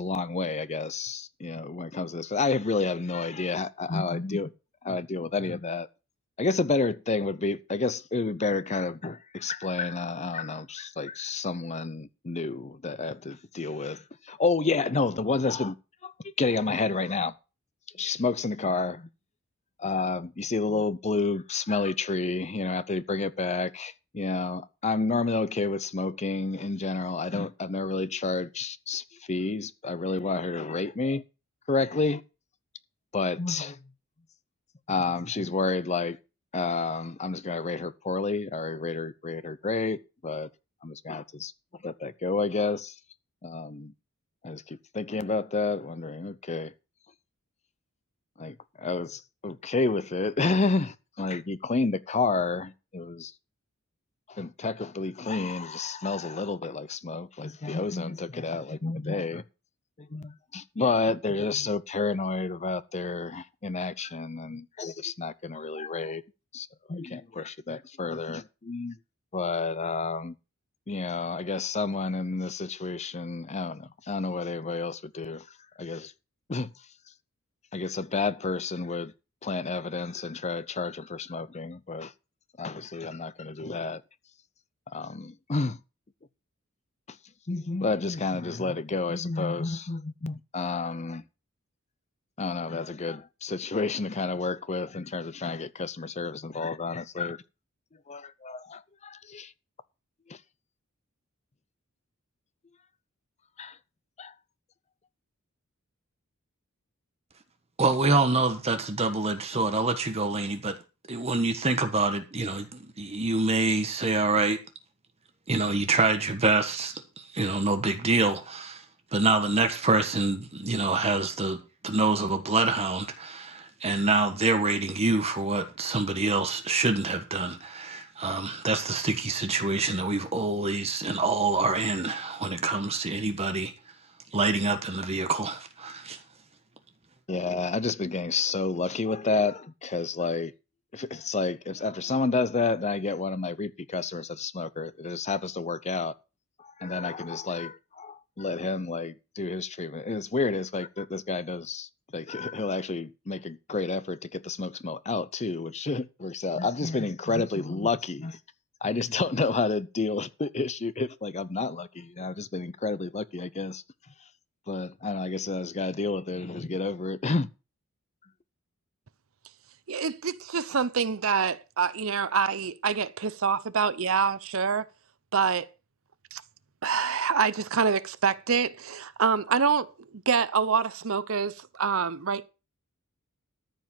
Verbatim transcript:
a long way, I guess, you know, when it comes to this. But I really have no idea how, how I deal how I deal with any of that. I guess a better thing would be, I guess it would be better to kind of explain, uh, I don't know, just like someone new that I have to deal with. Oh, yeah, no, the one that's been getting on my head right now. She smokes in the car. Um, you see the little blue smelly tree, you know, after they bring it back. You know, I'm normally okay with smoking in general. I don't, I've never really charged fees. I really want her to rate me correctly. But um, she's worried, like, um, I'm just going to rate her poorly. I already rate her, rate her great, but I'm just going to have to let that go, I guess. Um, I just keep thinking about that, wondering, okay. Like, I was okay with it. Like, you cleaned the car. It was impeccably clean. It just smells a little bit like smoke. Like, the ozone took it out, like, in a day. But they're just so paranoid about their inaction, and they're just not going to really rate. So I can't push it that further. But, um, you know, I guess someone in this situation, I don't know. I don't know what anybody else would do. I guess, I guess a bad person would plant evidence and try to charge him for smoking, but obviously I'm not going to do that. Um, but just kind of just let it go, I suppose. Um, I don't know if that's a good situation to kind of work with in terms of trying to get customer service involved, honestly. Well, we all know that that's a double-edged sword. I'll let you go, Laney, but when you think about it, you know, you may say, all right, you know, you tried your best, you know, no big deal. But now the next person, you know, has the, the nose of a bloodhound, and now they're rating you for what somebody else shouldn't have done. Um, that's the sticky situation that we've always and all are in when it comes to anybody lighting up in the vehicle. Yeah, I've just been getting so lucky with that because, like, if it's like if after someone does that, then I get one of my repeat customers that's a smoker. It just happens to work out, and then I can just like let him like do his treatment. And it's weird. It's like th- this guy does like he'll actually make a great effort to get the smoke smell out too, which works out. I've just been incredibly lucky. I just don't know how to deal with the issue if like I'm not lucky. I've just been incredibly lucky, I guess. But I don't know, I guess I just got to deal with it and just get over it. It, it's just something that, uh, you know, I, I get pissed off about, yeah, sure, but I just kind of expect it. Um, I don't get a lot of smokers, um, right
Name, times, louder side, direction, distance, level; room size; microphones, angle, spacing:
voice 1, 0.0-4.5 4.8-5.9 6.4-15.8 16.0-17.3 17.9-19.1 19.8-31.2 31.7-32.2 33.1-33.8 34.9-36.2 36.5-40.5 40.8-41.5 41.8-43.0 43.4-43.9 44.4-46.7 48.4-53.3 54.3-59.4 60.0-66.2 66.5-69.0 69.3-70.3 70.9-75.5 75.8-76.1 76.5-76.7 77.7-79.1 79.4-82.1 82.6-84.0 84.9-85.8 87.5-91.2 92.4-97.4 98.1-99.5 100.3-100.4 103.6-103.8 104.2-104.3 137.3-140.5 140.9-146.1 146.6-158.4 158.8-163.8 164.7-167.5, left 4 dB, 30° left, 0.6 m, -30 dB
voice 2, 107.8-110.7 111.1-114.6 115.5-118.8 119.1-121.6 121.8-133.7 134.3-136.2, right 3 dB, 30° right, 1.3 m, -26 dB
voice 3, 169.9-174.8 175.3-175.7 176.3-176.4 176.8-182.4, right 6 dB, 70° right, 0.7 m, -26 dB
13.5 x 5.1 x 7.4 m
head